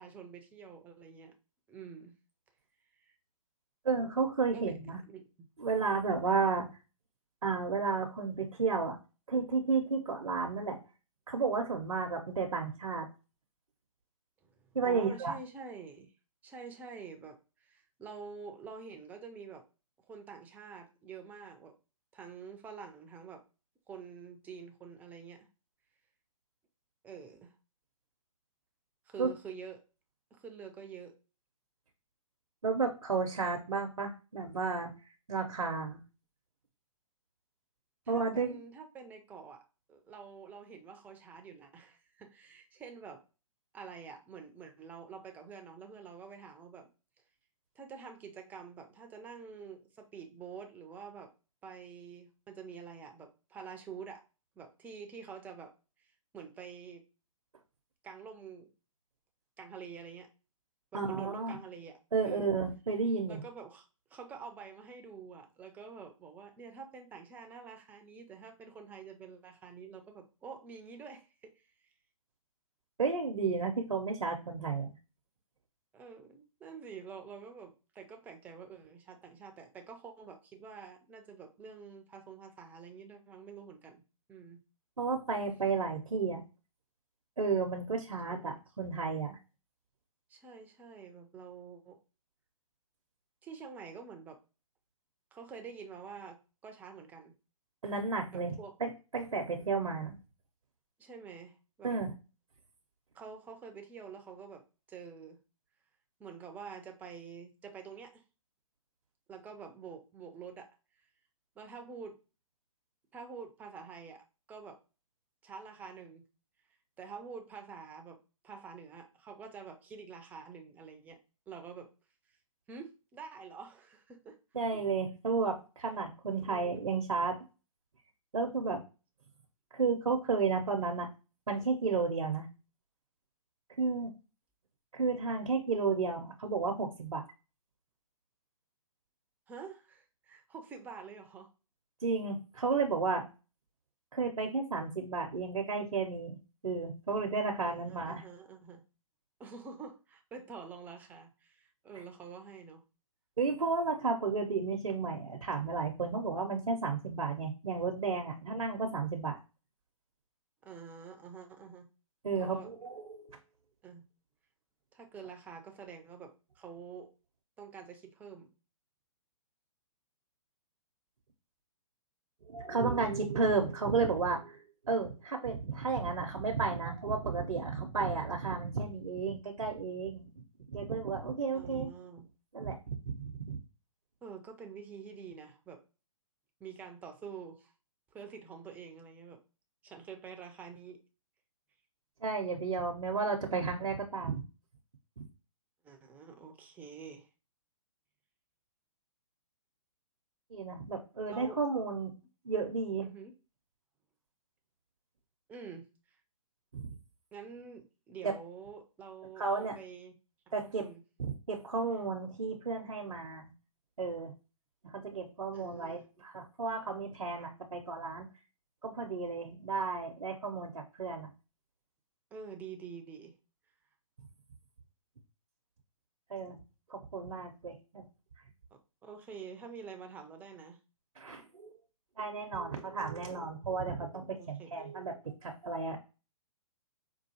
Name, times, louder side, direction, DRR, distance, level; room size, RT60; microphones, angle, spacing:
voice 1, 0.0-1.3 1.7-2.1 3.0-3.2 4.5-4.8 5.1-5.5 14.4-14.5 14.8-16.1 16.4-19.6 20.1-21.7 22.1-23.4 23.9-25.5 27.0-27.5 29.1-29.8 30.3-31.2 38.1-43.2 43.7-46.9 47.8-51.3 51.6-54.2 54.6-55.7 56.0-57.0 58.0-58.7 59.6-60.3 60.9-62.5 63.3-71.9 75.9-84.0 84.3-84.6 88.3-88.6 90.3-92.0 93.4-94.4 95.3-97.3 98.3-98.7 101.0-102.0 103.1-104.6 104.9-105.4 106.2-108.2 109.3-110.7 111.6-112.2 113.1-114.8 115.4-116.2 117.0-118.2 118.4-121.2 121.5-121.9 122.7-124.4 124.7-124.8 126.3-126.8 139.5-141.5 147.7-148.8 149.4-152.8 160.6-161.9 162.4-162.7 163.8-164.0 164.9-167.1 167.6-168.5 181.5-182.3 184.2-185.8 186.6-187.7 188.1-189.4 189.8-191.0 195.8-197.3 201.3-201.6 203.0-203.3 205.5-205.9 207.3-210.2 210.5-211.0 215.5-216.1 222.3-223.4 228.7-230.8 234.4-234.9, right 6 dB, 10° right, 5 dB, 0.4 m, -48 dB
voice 2, 3.8-5.0 5.6-6.7 7.4-9.0 9.3-10.8 11.3-13.1 14.7-15.3 29.2-29.3 32.6-34.9 35.3-36.0 38.1-38.6 60.9-61.6 62.1-63.4 73.0-74.9 85.0-86.4 87.4-89.4 97.8-98.5 98.8-100.2 101.8-102.1 124.5-127.4 128.3-128.8 129.7-131.1 131.5-132.5 133.8-134.1 134.9-137.2 142.0-143.3 144.1-146.4 146.6-148.2 153.4-159.4 162.2-163.4 172.5-180.3 180.7-181.9 182.5-183.6 192.2-194.4 195.2-195.3 200.5-202.1 202.4-203.1 206.7-206.9 209.4-209.7 210.5-210.8 211.2-213.5 214.0-214.3 214.8-218.3 218.8-221.3 226.3-226.6 226.9-228.0 231.2-231.8 232.2-236.0, right 4 dB, 80° right, 3 dB, 0.6 m, -32 dB
4.5 x 2.4 x 2.8 m, 0.32 s
figure-of-eight pair, 125°, 18 cm